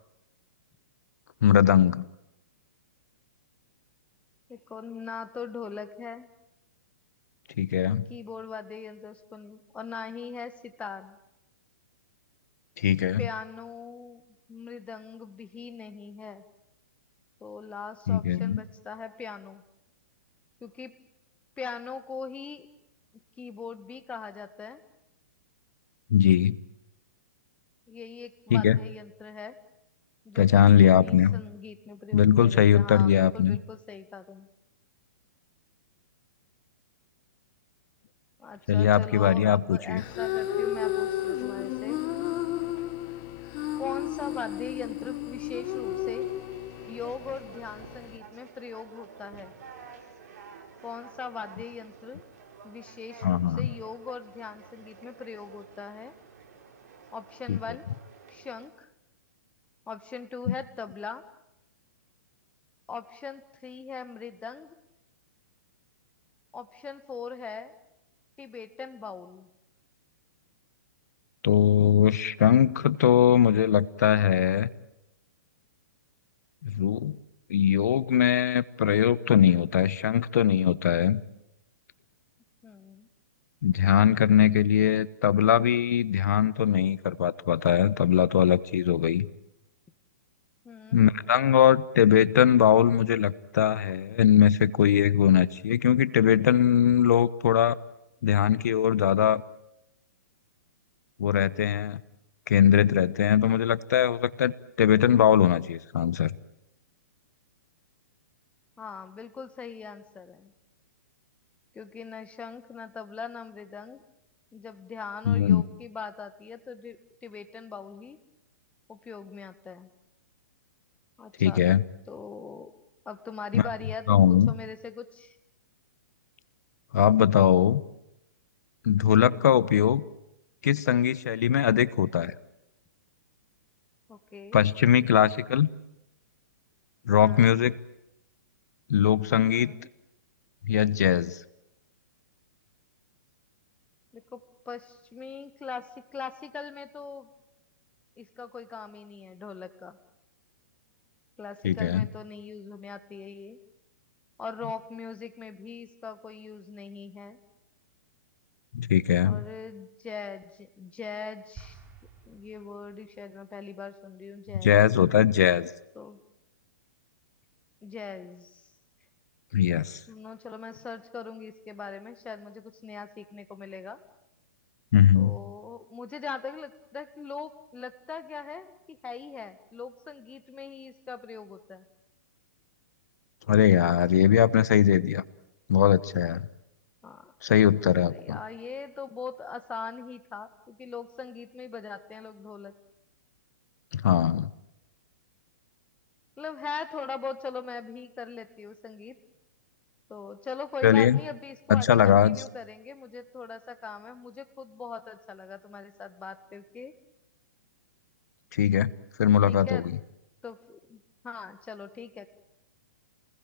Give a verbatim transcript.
मृदंग। देखो, ना तो ढोलक है, ठीक है, कीबोर्ड वाद्य यंत्र उसको नहीं, और ना ही है सितार, ठीक है, पियानो मृदंग भी नहीं है, तो लास्ट ऑप्शन बचता है पियानो, क्योंकि पियानो को ही कीबोर्ड भी कहा जाता है जी। यही एक वाद्य यंत्र है, पहचान लिया आपने, संगीत में बिल्कुल सही उत्तर दिया आपने, बिल्कुल सही कहा तुमने। चलिए आपकी बारी, आप पूछिए। ऐसा करती हूँ, मैं पूछती हूँ तुम्हारे से, कौन सा वाद्य यंत्र विशेष रूप से योग और ध्यान संगीत में प्रयोग होता है? कौन सा वाद्य यंत्र विशेष रूप से योग और ध्यान संगीत में प्रयोग होता है? ऑप्शन वन शंख, ऑप्शन टू है तबला, ऑप्शन थ्री है मृदंग, ऑप्शन फोर है टिबेटन बाउल। तो शंख तो मुझे लगता है योग में प्रयोग तो नहीं होता है, शंख तो नहीं होता है, ध्यान करने के लिए तबला भी ध्यान तो नहीं कर पाता है, तबला तो अलग चीज हो गई। मृदंग और टिबेटन बाउल मुझे लगता है इनमें से कोई एक होना चाहिए, क्योंकि टिबेटन लोग थोड़ा ध्यान की ओर ज्यादा वो रहते हैं, केंद्रित रहते हैं, तो मुझे लगता है हो सकता है टिबेटन बाउल होना चाहिए इसका आंसर। हाँ बिल्कुल सही आंसर है, क्योंकि न शंख न तबला न मृदंग, जब ध्यान और योग की बात आती है तो टिबेटन बाउल ही उपयोग में आता है। अच्छा, ठीक है, तो अब तुम्हारी बारी है, तुम पूछो मेरे से कुछ। आप बताओ, ढोलक का उपयोग किस संगीत शैली में अधिक होता है? ओके। पश्चिमी क्लासिकल, रॉक म्यूजिक, लोक संगीत या जैज? देखो, पश्चिमी क्लासिक क्लासिकल में तो इसका कोई काम ही नहीं है, ढोलक का क्लासिकल में तो नहीं यूज में आती है ये, और रॉक म्यूजिक में भी इसका कोई यूज नहीं है, ठीक है। और जैज जैज ये वर्ड शायद मैं पहली बार सुन रही हूँ। जैज जैज होता है, जैज तो जैज यस नो, चलो मैं सर्च करूंगी इसके बारे में, शायद मुझे कुछ नया सीखने को मिलेगा। तो मुझे जहाँ तक लगता है कि लोग लगता क्या है कि है ही है, लोक संगीत में ही इसका प्रयोग होता है। अरे यार ये भी आपने सही दे दिया, बहुत अच्छा है यार। हाँ, सही उत्तर है आपका। यार ये तो बहुत आसान ही था, क्योंकि लोक संगीत में ही बजाते हैं लोग ढोलक। हाँ मतलब है थोड़ा बहुत, चलो मैं भी कर लेती हूँ संगीत, तो चलो कोई बात नहीं, अभी इसको अच्छा लगा करेंगे, मुझे थोड़ा सा काम है, मुझे खुद बहुत अच्छा लगा तुम्हारे साथ बात करके। ठीक है, फिर मुलाकात होगी। तो हाँ चलो ठीक है।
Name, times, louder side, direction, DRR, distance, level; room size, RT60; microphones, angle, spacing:
voice 1, 1.4-2.1 7.6-8.0 12.8-13.3 18.1-18.6 26.1-26.6 28.5-28.8 30.3-31.4 32.1-33.6 38.7-40.0 53.2-53.7 57.5-57.6 60.5-60.6 71.4-74.7 76.6-77.2 77.5-81.2 83.6-89.3 90.9-97.8 98.2-99.4 101.2-102.0 102.5-106.3 115.3-115.6 121.4-121.8 123.5-123.6 124.1-124.5 126.9-127.8 128.8-130.0 130.6-132.3 134.5-135.7 137.0-137.8 138.9-139.7 140.7-141.4 151.6-152.1 158.7-159.4 164.6-165.7 169.5-170.0 174.9-175.3 183.5-185.2 185.7-186.5 187.4-188.4 193.9-194.5 200.8-201.2 201.7-202.4 208.5-208.9 209.2-209.8, left 10 dB, 70° left, 19 dB, 1.1 m, -21 dB
voice 2, 4.5-6.3 8.1-11.2 13.2-16.4 17.4-19.6 20.6-20.9 21.6-22.7 23.4-24.8 27.9-29.5 30.2-34.5 38.4-42.0 43.8-46.2 46.9-49.5 50.8-52.2 52.6-56.1 57.1-57.8 58.3-58.9 59.9-61.2 62.9-64.8 66.5-67.7 68.4-69.5 82.6-83.1 90.6-91.0 108.8-110.5 111.7-114.0 114.5-118.2 118.9-119.9 121.2-121.6 122.1-122.7 123.0-125.4 134.1-134.6 137.1-137.6 139.4-139.9 144.1-144.4 144.6-147.3 148.2-150.0 151.4-153.6 154.4-157.4 159.2-161.8 162.2-164.7 165.9-166.2 167.8-168.7 170.1-174.0 175.1-181.8 187.0-187.6 188.1-192.7 196.4-199.2 200.1-206.9 209.5-209.8 210.4-212.3, left 6 dB, 15° left, 11 dB, 1.7 m, -41 dB
sound 1, 40.0-48.2, left 14 dB, 35° left, 1.6 m, -32 dB
Conversation, 45.6-58.7, right 5 dB, 65° right, 4.2 m, -50 dB
sound 2, 161.5-163.2, right 5 dB, 20° right, 3.7 m, -51 dB
28.0 x 20.5 x 9.1 m, 0.87 s
hypercardioid pair, 130°, 9 cm